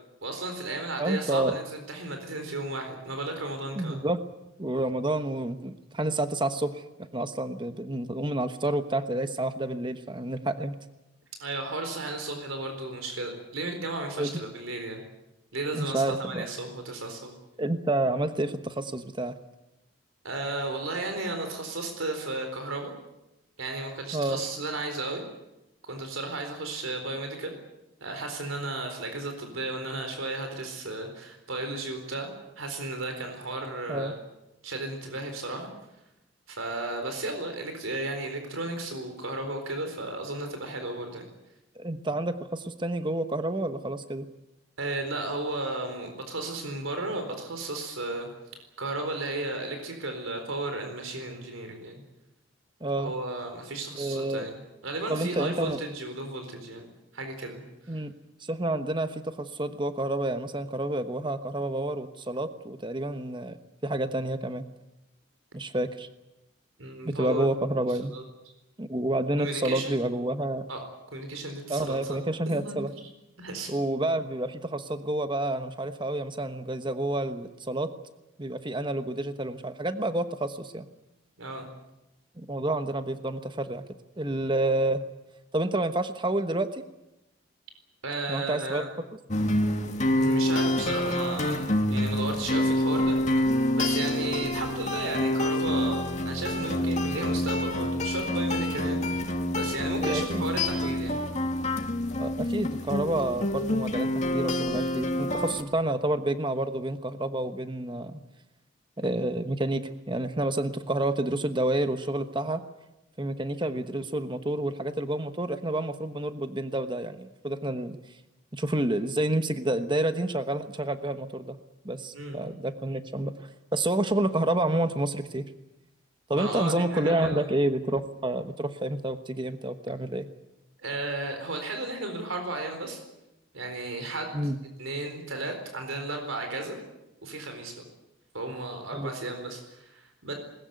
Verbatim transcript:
واصلا في الايام اه العاديه انت صعب ان انت تمتحن مادتين في يوم واحد، ما بالك رمضان كمان. بالظبط. ورمضان وامتحان الساعة تسعة الصبح، احنا اصلا ب- بنقوم من على الفطار وبتاع تلاقي الساعة واحدة بالليل، فنلحق امتى؟ ايوه، حوار الصحيان الصبح ده برضو مشكله، ليه الجامعه ما ينفعش تبقى بالليل يعني؟ ليه لازم مش اصحى عارف تمانية والله. الصبح و9 الصبح؟ انت عملت ايه في التخصص بتاعك؟ آه والله يعني انا اتخصصت في كهرباء، يعني ما كانش التخصص اه. اللي انا عايزه قوي. كنت بصراحه عايز اخش بايوميديكال، حاسس ان انا في الاجهزه الطبيه وان انا شويه هدرس بيولوجي وبتاع، حاسس ان ده كان حوار آه، اه. شادد انتباهي بصراحه. فبس يلا إلكت... يعني الكترونيكس وكهرباء وكده، فاظن هتبقى حلوه برضه يعني. انت عندك تخصص تاني جوه كهرباء ولا خلاص كده؟ آه لا، هو بتخصص من بره، بتخصص آه، كهرباء اللي هي electrical power and machine engineering يعني. اه. هو مفيش تخصصات تانية، آه، غالبا طب في انت high انت voltage و low voltage يعني، حاجة كده. مم. بس احنا عندنا في تخصصات جوه كهرباء، يعني مثلا كهرباء جواها كهرباء باور واتصالات، وتقريبا آه، في حاجة تانية كمان مش فاكر. بتبقى باور جوه كهرباء يعني. اتصالات وبعدين اتصالات communication. بيبقى جواها. اه communication دي اه، ما اتصالات هي صح؟ كوميونيكيشن هي اتصالات. ماشي. وبقى بيبقى في تخصصات جوه بقى انا مش عارفها قوي، مثلا جايزة جوه الاتصالات بيبقى في انالوج وديجيتال ومش عارف حاجات بقى جوه التخصص يعني. اه الموضوع عندنا بيفضل متفرع كده ال طب انت ما ينفعش تحول دلوقتي لو انت عايز تغير آه، تخصص؟ مش عارف بصراحة، ما يعني ما دورتش قوي في الحوار ده، بس يعني الحمد لله يعني كهرباء انا شايف انه ممكن يكون ليها مستقبل برضه، مش شرط بايوميديكال يعني، بس يعني ممكن هي اشوف حوار اكيد. التحويل يعني. اكيد الكهرباء برضو مجالاتها كتيره وشغلها كتير، التخصص بتاعنا يعتبر بيجمع برضو بين كهرباء وبين آه، ميكانيكا. يعني احنا مثلا انتوا في كهرباء بتدرسوا الدوائر والشغل بتاعها، في ميكانيكا بيدرسوا الموتور والحاجات اللي جوه الموتور. احنا بقى المفروض بنربط بين ده وده، يعني المفروض احنا ن- نشوف ال- ازاي نمسك ده الدايره دي نشغل نشغل بيها الموتور ده. بس امم فده الكونكشن بقى. بس هو شغل الكهرباء عموما في مصر كتير. طب ما انت اه دي نظام حاجة الكليه حلوة. عندك ايه؟ بتروح بتروح امتى وبتيجي امتى وبتعمل ايه؟ آه هو الحلو ان احنا بنروح اربع ايام بس، يعني حد مم. اتنين تلات عندنا الاربع اجازة، وفي خميس بقى، فهم اربع ايام بس.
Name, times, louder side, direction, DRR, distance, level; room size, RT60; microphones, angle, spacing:
voice 1, 0.2-4.0 11.4-15.0 15.5-17.3 20.2-22.9 23.6-25.2 25.9-27.5 28.0-32.3 32.6-34.1 34.6-35.7 36.5-41.3 44.8-48.3 48.8-52.0 53.0-56.9 57.1-58.0 66.8-67.4 68.1-68.2 69.4-69.9 70.7-70.8 71.1-72.2 72.5-72.8 73.4-73.7 81.4-81.7 88.0-88.9 90.1-101.2 122.1-122.4 126.3-127.5 130.8-133.0 133.5-134.3 134.8-136.8 137.2-137.7 138.3-140.3, right 2 dB, 80° right, 5 dB, 4.2 m, -34 dB
voice 2, 1.0-1.5 3.8-4.2 4.6-6.8 7.1-10.7 14.2-14.3 15.7-16.5 17.6-19.3 24.1-24.4 33.9-34.1 41.8-44.3 52.8-53.1 53.9-54.4 55.1-55.8 57.9-58.1 58.5-63.6 63.8-64.6 65.5-66.1 67.0-68.1 68.8-70.7 71.7-72.9 73.7-77.9 78.4-80.9 82.4-83.8 84.2-85.0 85.5-86.8 88.3-88.8 100.0-100.5 102.2-104.1 104.3-108.2 109.0-112.6 113.2-118.0 118.5-121.6 121.8-125.4 126.3-130.2 134.3-134.6 138.9-139.1, right 1 dB, 25° right, 9 dB, 1.1 m, -29 dB
sound 1, 89.3-105.6, left 1 dB, 35° left, 2.0 m, -27 dB
21.5 x 20.5 x 9.4 m, 0.92 s
head